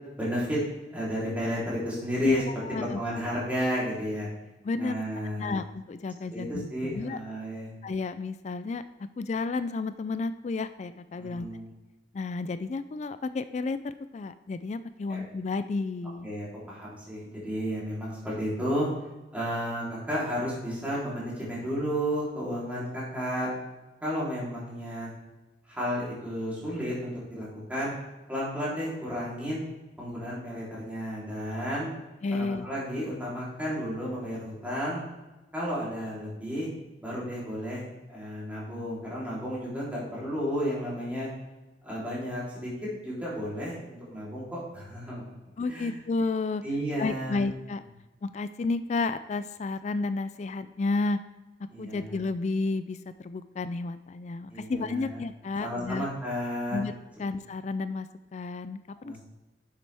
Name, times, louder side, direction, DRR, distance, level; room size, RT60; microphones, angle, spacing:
voice 1, 0.2-0.6 0.9-2.6 2.9-4.3 4.7-5.6 6.3-7.7 11.2-11.7 15.1-15.2 16.2-18.9 19.3-23.5 24.0-25.1 25.7-27.9 28.3-29.6 30.0-31.9 32.3-35.0 35.5-36.7 37.0-41.3 41.8-42.7 43.0-45.4 45.7-45.9 46.6-47.4 51.7-52.1 54.5-55.2 55.6-56.8 57.2-57.3 59.0-59.2, equal, 10° right, -8 dB, 3.4 m, -32 dB
voice 2, 2.2-3.0 4.6-5.0 5.4-7.2 7.8-11.5 12.1-16.3 32.2-32.7 45.6-46.6 47.0-47.8 48.2-51.2 51.8-56.1 56.7-56.9 57.2-59.2, left 3 dB, 40° left, 12 dB, 0.3 m, -31 dB
9.5 x 7.4 x 3.4 m, 1.1 s
head